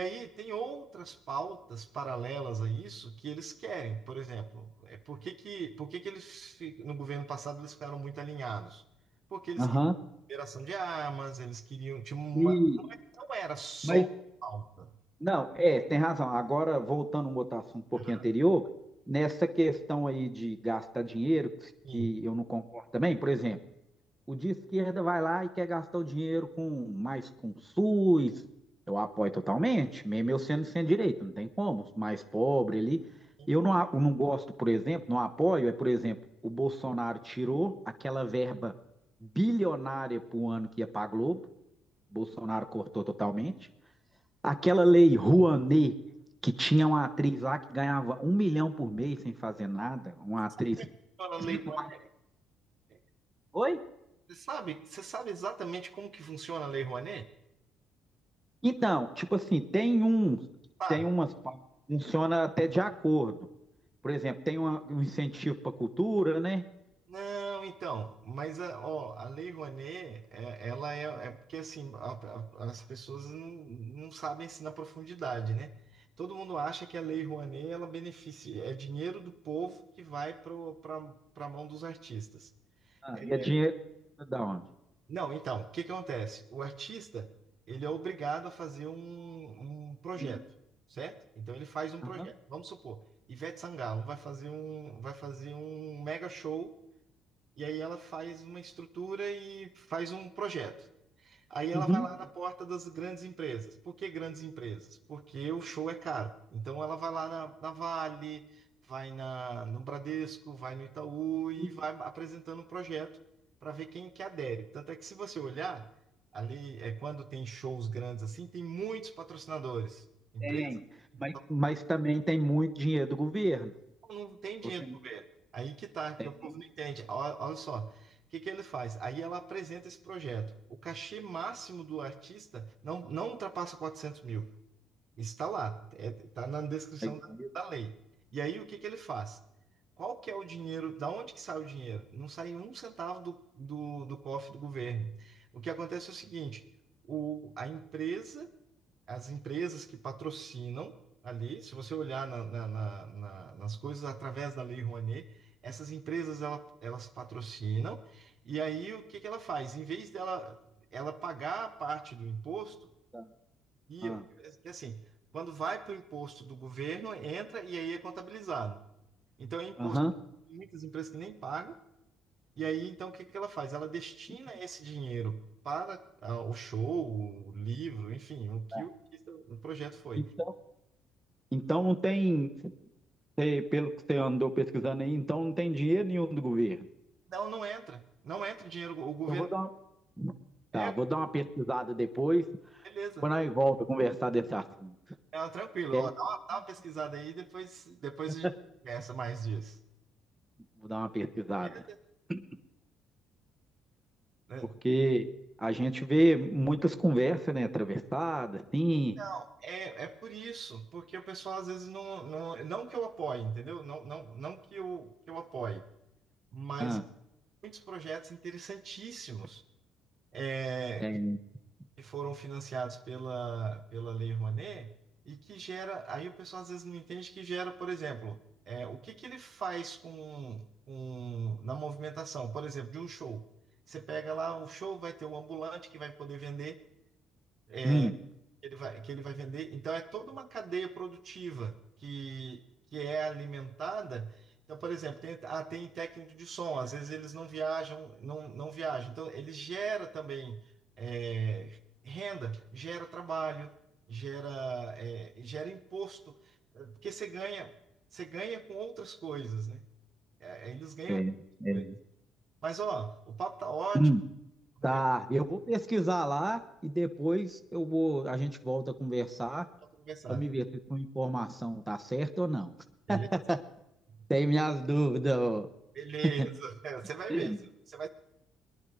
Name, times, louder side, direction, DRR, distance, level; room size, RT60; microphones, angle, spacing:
voice 1, 0.0-8.8 9.3-9.7 10.3-12.6 12.9-14.1 14.4-14.9 17.9-18.2 21.8-22.1 33.4-33.5 50.8-50.9 51.2-52.1 52.9-53.0 54.3-57.3 60.8-61.1 67.1-82.5 83.1-83.5 85.1-87.3 87.7-90.4 90.9-93.0 93.3-96.7 97.6-100.9 101.2-113.2 113.6-115.9 116.3-120.0 120.3-120.7 121.1-121.2 124.0-125.3 125.5-134.5 135.2-138.0 138.3-139.4 140.0-146.6 147.1-148.5 149.1-150.9 151.2-160.6 160.9-162.8 163.9-165.1 165.3-168.8 169.4-170.0 170.5-171.8 172.6-178.9 179.3-180.3 187.3-189.5 190.7-190.9 192.8-193.3 195.3-198.5 198.8-199.8 201.6-202.0 204.5-204.7 209.2-215.8 216.5-217.0 217.6-219.6 220.3-221.1 222.0-224.9 225.3-228.4 228.7-233.4 233.9-236.8 237.7-238.1 238.6-242.6 242.9-250.6 251.0-251.8 252.0-253.7 254.1-256.3 256.7-257.7 258.1-259.8 260.4-261.2 261.7-261.8 262.6-264.0 264.8-265.0 269.8-270.5 273.1-273.3 275.9-277.6 277.9-278.1, right 6 dB, 55° right, 8 dB, 0.9 m, -39 dB
voice 2, 9.6-9.9 12.3-12.8 13.8-14.0 15.2-18.7 19.1-21.5 21.9-23.6 24.3-28.4 28.9-33.0 33.5-36.2 36.4-37.7 38.0-38.7 39.2-41.4 42.1-43.5 44.4-45.9 46.4-50.9 51.5-51.6 53.5-53.8 58.6-60.4 60.9-61.6 61.9-63.4 64.0-66.6 83.0-83.7 84.2-84.6 90.2-90.3 92.2-92.3 101.7-102.1 120.4-120.8 121.2-123.7 124.8-125.0 126.2-126.5 137.0-137.1 137.4-137.5 163.1-163.3 164.0-164.2 169.8-170.1 178.7-178.8 180.4-180.5 181.5-182.7 183.4-186.8 189.3-189.7 190.2-190.3 190.7-192.5 193.2-194.9 195.9-196.1 198.4-198.5 200.8-201.7 202.3-202.4 204.8-205.3 205.6-209.2 216.8-217.0 221.0-221.4 237.8-238.1 261.1-261.3 261.6-261.9 263.9-264.2 264.8-269.7 270.3-272.8 273.1-273.6 274.3-275.7 277.3-277.6, right 1 dB, 15° right, 8 dB, 1.0 m, -29 dB
19.5 x 10.5 x 3.9 m, 0.83 s
supercardioid pair, 80°, 0 cm